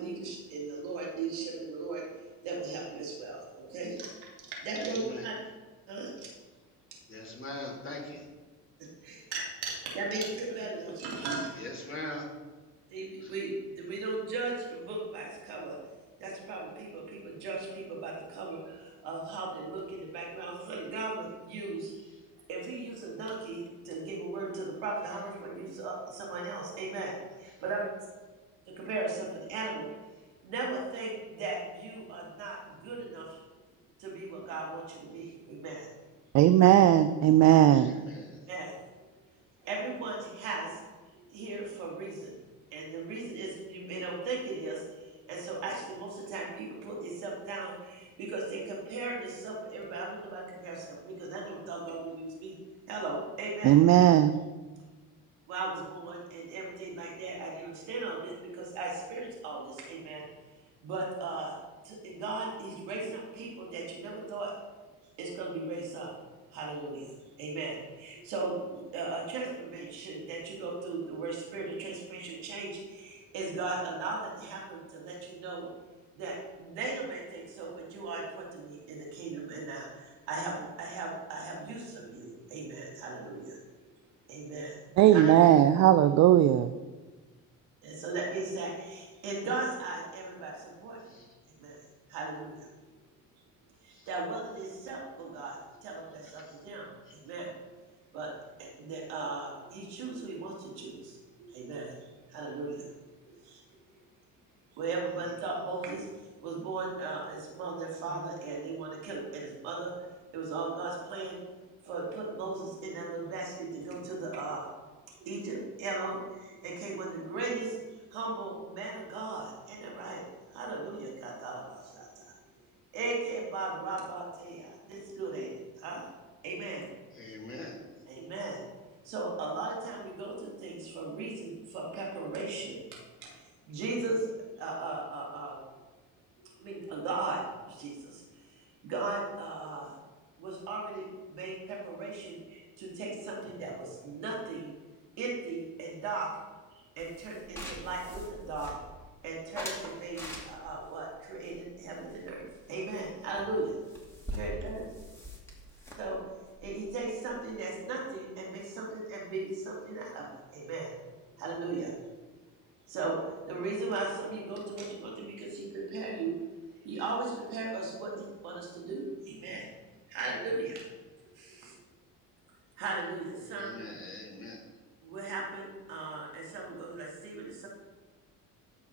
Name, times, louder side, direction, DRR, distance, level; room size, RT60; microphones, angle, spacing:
voice 1, 0.0-2.0 2.4-3.4 3.7-4.1 4.6-5.3 5.9-6.1 9.0-11.5 12.9-15.7 16.2-18.6 19.0-21.9 22.5-23.6 23.9-27.1 27.6-27.8 28.8-29.9 30.4-32.6 32.8-33.2 34.0-35.9 38.5-38.7 39.7-40.7 41.3-42.3 42.7-44.8 45.3-47.7 48.2-52.5 52.9-53.8 55.5-60.2 60.8-61.5 61.9-64.5 65.2-66.1 66.5-67.0 67.4-75.7 76.2-79.9 80.3-83.5 84.3-84.7 85.1-85.3 87.8-90.5 90.8-91.0 91.6-91.8 92.1-92.5 94.1-95.6 95.8-96.8 97.3-97.5 98.1-98.3 98.8-100.9 101.5-101.9 102.3-102.8 104.8-106.0 106.4-109.9 110.3-111.4 111.9-114.6 115.2-116.2 116.6-117.7 118.1-120.2 120.5-121.6 122.9-125.5 125.8-126.0 126.4-126.8 128.1-128.6 129.1-132.8 133.7-134.2 134.6-135.6 136.6-137.4 137.8-137.9 138.8-139.9 140.4-141.0 141.3-141.5 141.8-142.3 142.8-144.7 145.2-146.3 147.0-148.7 149.2-152.4 152.7-153.7 154.3-154.8 156.0-156.2 156.6-160.2 160.5-160.9 161.4-161.9 162.9-163.2 163.5-166.3 166.8-169.6 170.1-170.8 172.8-173.8 175.0-177.7, right 3 dB, 70° right, -3 dB, 2.5 m, -37 dB
voice 2, 4.8-5.2 7.1-8.3 11.5-12.3 13.2-13.3 22.1-22.2 37.7-38.4 85.1-85.7 91.0-91.4 93.9-94.1 96.4-96.6 97.1-97.2 127.1-127.8 173.4-174.6, left 2 dB, 25° left, -2 dB, 3.0 m, -43 dB
voice 3, 36.3-38.0 53.6-54.4 85.0-86.7, right 12 dB, 40° right, 11 dB, 0.4 m, -19 dB
sound 1, 147.0-149.1 149.5-150.9 151.4-152.7 153.0-153.1 153.4-153.5 153.7-157.5, equal, 5° left, 2.5 m, -43 dB
13.0 x 4.7 x 4.1 m, 1.3 s
hypercardioid pair, 55°, 45 cm